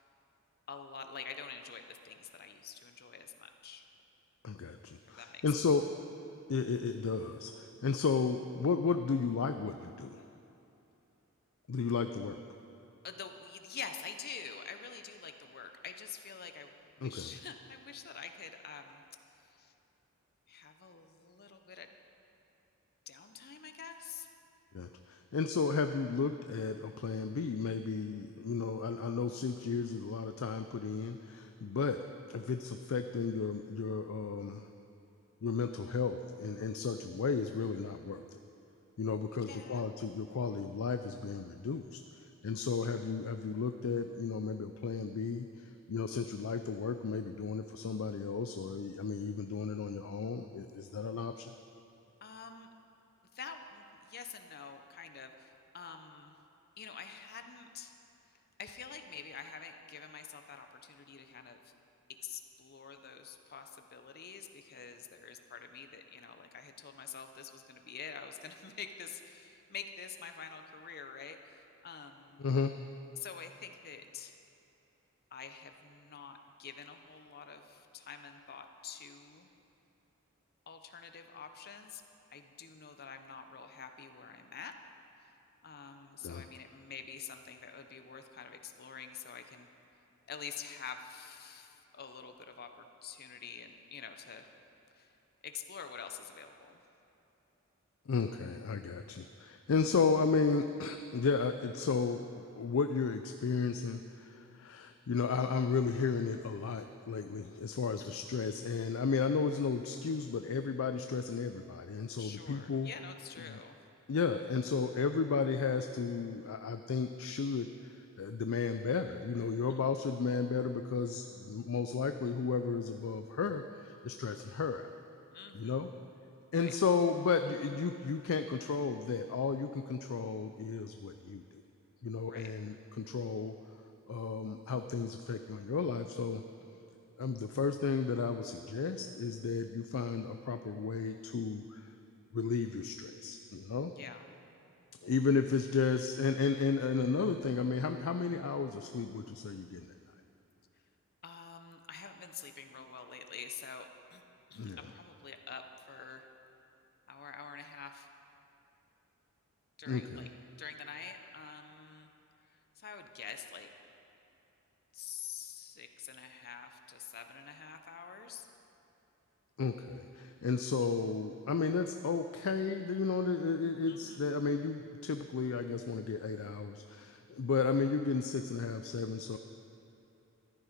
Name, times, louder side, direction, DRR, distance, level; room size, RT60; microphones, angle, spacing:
voice 1, 0.7-3.8 5.1-5.4 13.0-19.0 19.3-19.7 20.5-21.9 23.1-24.3 39.3-39.9 42.9-43.0 52.2-52.7 53.3-56.4 56.8-58.0 58.3-61.7 62.2-72.5 73.2-74.4 75.3-79.5 80.7-82.0 82.3-84.8 85.2-85.3 85.6-89.7 90.3-94.5 94.9-95.1 95.4-96.8 108.0-108.3 112.2-113.8 119.7-120.0 125.3-125.9 126.5-126.7 132.2-132.5 144.0-144.2 151.2-154.2 154.5-156.3 157.1-158.1 159.8-160.3 160.6-162.1 162.4-163.7 164.9-168.5 173.9-174.3, left 6 dB, 45° left, 7 dB, 0.8 m, -47 dB
voice 2, 4.4-5.8 6.5-10.2 11.7-12.4 17.0-17.3 24.7-32.0 32.3-34.7 35.4-38.4 39.0-42.0 42.4-51.5 72.4-72.7 86.2-86.5 98.1-112.9 113.5-113.6 114.1-117.7 118.2-124.9 125.5-125.9 126.5-131.6 132.0-133.5 134.1-136.4 137.2-141.9 142.3-143.9 145.0-149.9 154.6-154.8 159.9-160.2 169.6-179.4, left 5 dB, 70° left, 8 dB, 0.4 m, -33 dB
14.0 x 11.0 x 5.2 m, 2.9 s
head